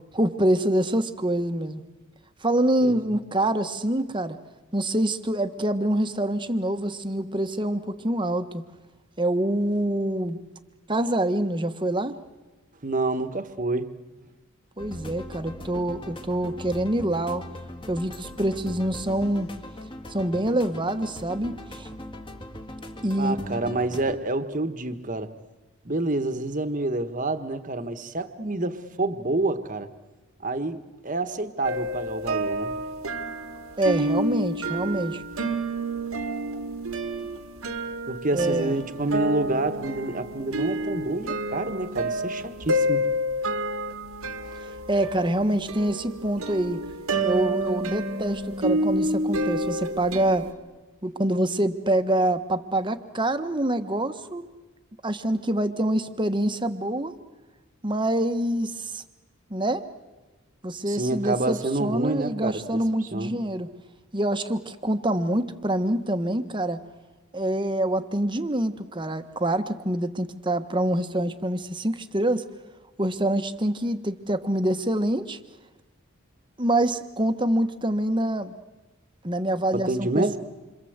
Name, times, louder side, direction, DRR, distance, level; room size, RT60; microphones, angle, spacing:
voice 1, 0.1-1.8 2.4-4.4 4.7-8.6 9.2-10.4 10.9-12.2 14.8-17.4 17.9-19.5 20.1-21.9 23.0-23.7 33.8-35.2 38.3-38.8 44.9-46.8 47.2-50.5 51.0-54.4 55.0-57.1 57.8-59.0 59.5-59.9 60.6-63.7 64.1-66.8 67.3-72.4 73.0-75.4 76.6-78.5 79.2-80.4, right 1 dB, 20° right, 9 dB, 1.3 m, -26 dB
voice 2, 12.8-13.9 23.2-25.3 25.8-29.9 30.4-32.7 38.1-43.1 60.9-63.3 79.7-80.4, right 2 dB, 35° right, 10 dB, 1.5 m, -28 dB
sound 1, 14.8-24.2, left 1 dB, 25° left, 2.0 m, -40 dB
sound 2, 31.6-50.5, right 1 dB, 80° right, 2.0 m, -29 dB
28.0 x 26.0 x 8.1 m, 1.2 s
head